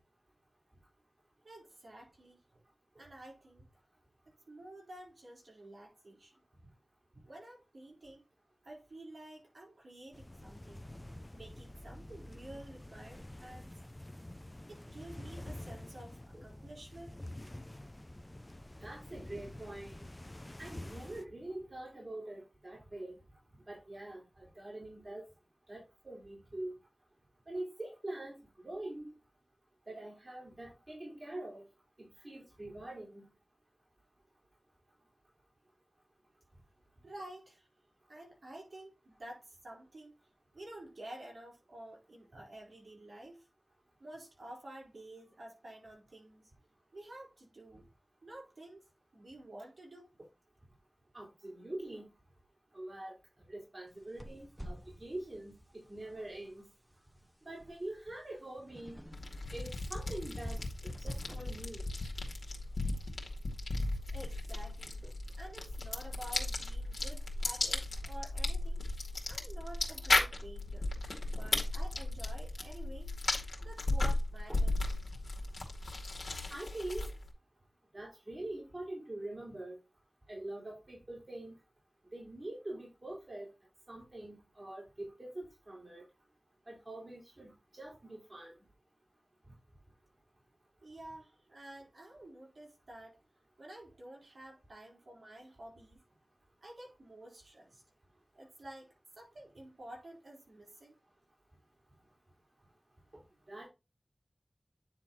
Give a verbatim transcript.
Exactly. And I think it's more than just a relaxation. When I'm painting, I feel like I'm creating something, making something real with my hands. It gives me a sense of accomplishment. That's a great point. I never really thought about it that way. But yeah, uh, gardening does that for me too. When I see plants growing that I have done, taken care of, it feels rewarding. Right. And I think that's something we don't get enough of in our everyday life. Most of our days are spent on things we have to do, not things we want to do. Absolutely. Work, responsibilities, obligations, it never ends. But when you have a hobby, it's something that's just for you. Exactly. And it's not about being good at it or anything. I'm not a great painter, but I enjoy it anyway. That's what matters. I think that's really important to remember. A lot of people think they need to be perfect at something or get results from it, but hobbies should just be fun. Yeah, and I have noticed that when I don't have time for my hobbies, I get more stressed. It's like something important is missing. That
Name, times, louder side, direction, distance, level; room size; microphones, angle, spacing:
voice 1, 1.4-2.4 3.0-3.6 4.5-6.4 7.2-8.2 8.6-10.9 11.3-13.7 14.7-17.1 37.0-37.7 38.1-40.1 40.5-43.5 44.0-46.5 46.9-47.8 48.2-50.1 64.1-65.0 65.4-68.8 69.3-70.9 71.3-73.1 73.6-74.8 90.8-93.2 93.6-96.0 96.6-97.8 98.3-101.0, right 1 dB, 80° right, 4.2 m, -51 dB
sound 1, 10.1-21.2, left 1 dB, 25° left, 0.8 m, -48 dB
voice 2, 18.8-20.0 20.6-23.2 23.7-25.2 25.7-26.7 27.5-29.1 29.9-31.6 32.0-33.3 51.1-52.1 52.7-53.1 53.5-56.6 57.5-59.0 59.5-60.6 61.0-61.8 76.5-77.1 77.9-79.8 80.3-81.5 82.1-83.5 83.9-86.0 86.7-88.5 103.5-103.7, right 1 dB, 45° right, 3.8 m, -44 dB
sound 2, 53.9-63.3, equal, 5° right, 1.2 m, -50 dB
sound 3, 59.1-77.3, left 2 dB, 80° left, 2.2 m, -35 dB
9.6 x 4.2 x 4.1 m
wide cardioid pair, 55°, 0 cm